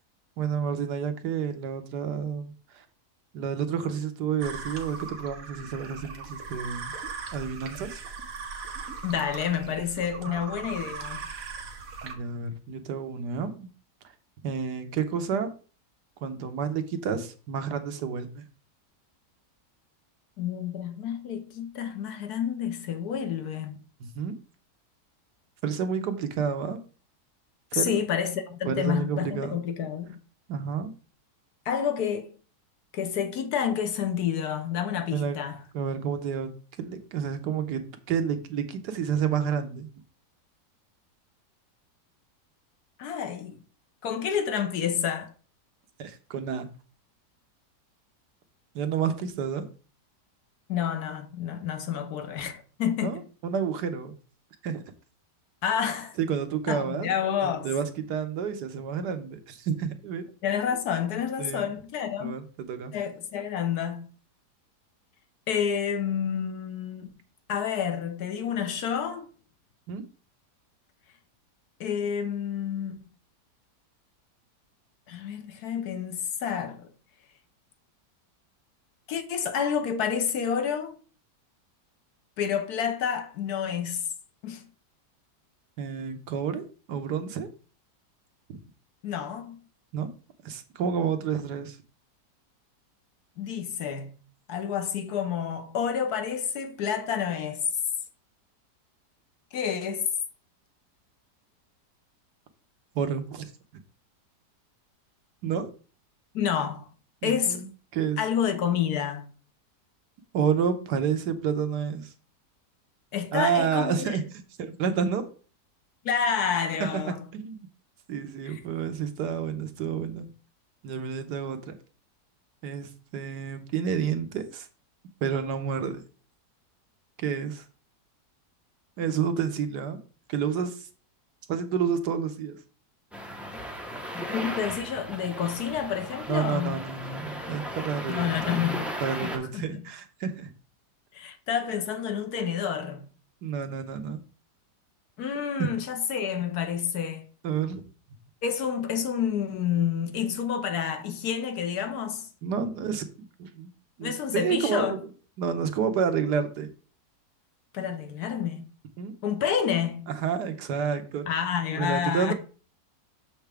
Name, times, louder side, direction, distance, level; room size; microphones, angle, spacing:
voice 1, 0.4-2.8 3.3-6.9 7.3-8.0 10.3-10.4 12.0-13.7 14.4-15.5 16.2-18.4 24.0-24.3 25.6-26.8 27.7-28.0 28.6-29.5 30.5-30.9 35.1-35.4 35.7-36.5 36.8-37.8 38.1-39.9 46.0-46.7 48.7-49.7 53.0-54.1 54.6-54.8 56.2-57.1 57.4-60.2 61.4-61.7 62.2-62.9 69.9-70.0 85.8-87.5 88.5-88.6 89.9-90.1 90.4-91.8 102.9-103.4 105.4-105.7 107.2-108.2 110.3-112.1 113.3-114.2 114.6-115.3 117.4-117.7 118.1-120.3 120.8-121.7 122.6-124.7 125.2-126.0 127.2-127.6 129.0-130.0 130.3-130.9 131.5-132.6 136.3-138.6 139.0-140.5 143.4-144.2 147.4-147.8 152.4-153.0 153.4-153.7 154.0-155.0 155.4-156.7 159.0-159.1 160.1-161.2 161.8-162.3, right 7 dB, 75° right, 1.4 m, -30 dB
sound 1, 4.4-12.1, right 5 dB, 60° right, 1.3 m, -39 dB
voice 2, 9.0-11.3 20.4-23.7 27.7-30.2 31.7-32.3 32.9-35.6 43.0-43.6 44.0-45.3 50.7-53.2 55.6-56.2 56.7-57.7 60.4-62.3 62.9-64.1 65.5-67.1 67.5-69.3 71.8-73.0 75.1-76.9 79.1-81.0 82.4-84.1 84.4-84.7 89.0-89.6 93.4-94.2 94.5-97.6 99.5-100.1 106.3-106.9 107.2-107.7 108.2-109.2 113.1-114.2 116.0-117.2 118.4-118.6 134.3-136.8 138.1-138.9 139.2-139.8 141.1-143.1 145.2-147.3 148.4-152.3 154.0-155.0 157.7-158.7 159.2-160.1 161.3-162.3, left 8 dB, 70° left, 1.3 m, -29 dB
sound 2, 133.1-139.4, equal, ahead, 0.6 m, -36 dB
6.6 x 6.0 x 3.4 m
omnidirectional pair, 1.8 m